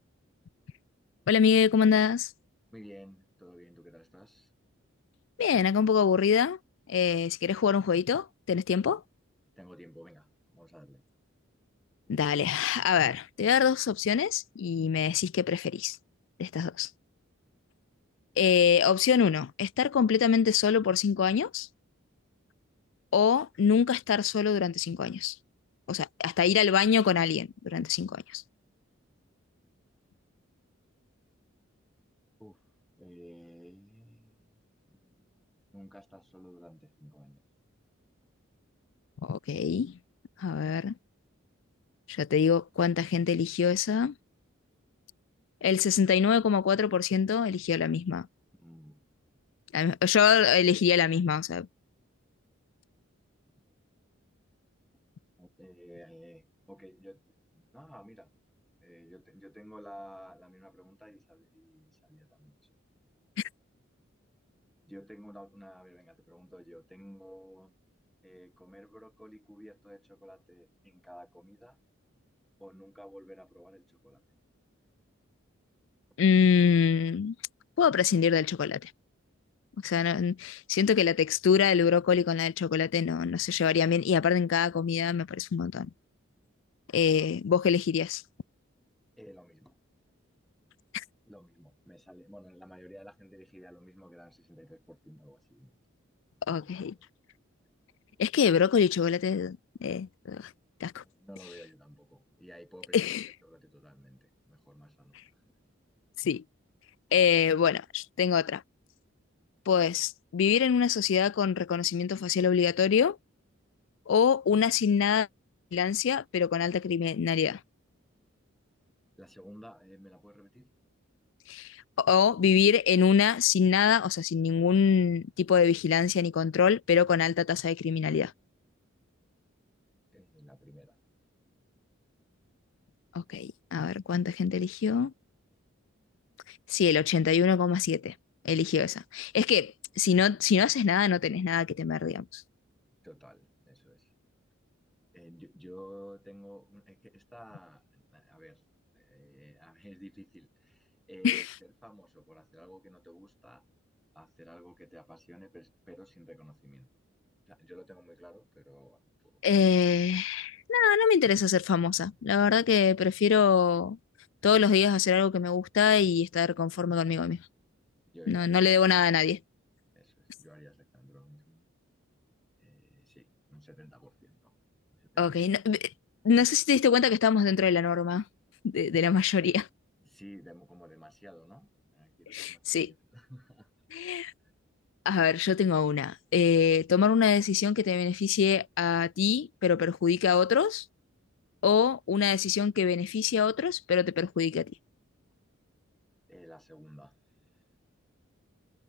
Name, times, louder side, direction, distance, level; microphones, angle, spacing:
voice 1, 1.3-2.3 5.4-6.6 6.9-9.0 12.1-16.0 16.4-16.9 18.4-21.7 23.1-25.4 25.9-28.4 39.2-39.9 40.4-40.9 42.1-44.1 45.6-48.3 49.7-51.7 76.2-77.3 77.8-78.9 79.8-85.9 86.9-88.2 90.9-91.0 96.5-96.9 98.2-100.5 100.8-101.0 102.9-103.3 106.2-106.4 107.1-108.6 109.7-113.2 114.1-115.3 115.7-117.6 121.5-128.3 133.1-135.1 136.5-138.1 138.4-142.4 151.2-151.5 159.4-164.0 164.4-167.4 168.3-169.4 175.2-175.9 176.2-178.2 178.6-179.7 182.3-182.9 183.9-184.3 185.1-190.9 191.6-194.7, left 7 dB, 65° left, 0.3 m, -25 dB
voice 2, 2.7-4.5 9.6-11.0 32.4-32.6 33.0-34.5 34.9-35.3 35.7-37.4 48.5-49.0 53.5-53.6 55.4-58.3 58.8-62.6 64.8-67.7 68.2-71.8 72.6-74.2 87.1-87.2 89.2-89.8 91.3-95.8 96.4-97.0 101.0-105.2 119.2-120.7 130.1-131.0 143.0-144.1 145.1-148.6 148.9-153.6 154.1-156.9 157.5-159.6 168.1-168.5 170.0-171.6 172.6-174.5 175.0-175.4 180.0-184.0 196.3-197.2, equal, ahead, 2.1 m, -53 dB
head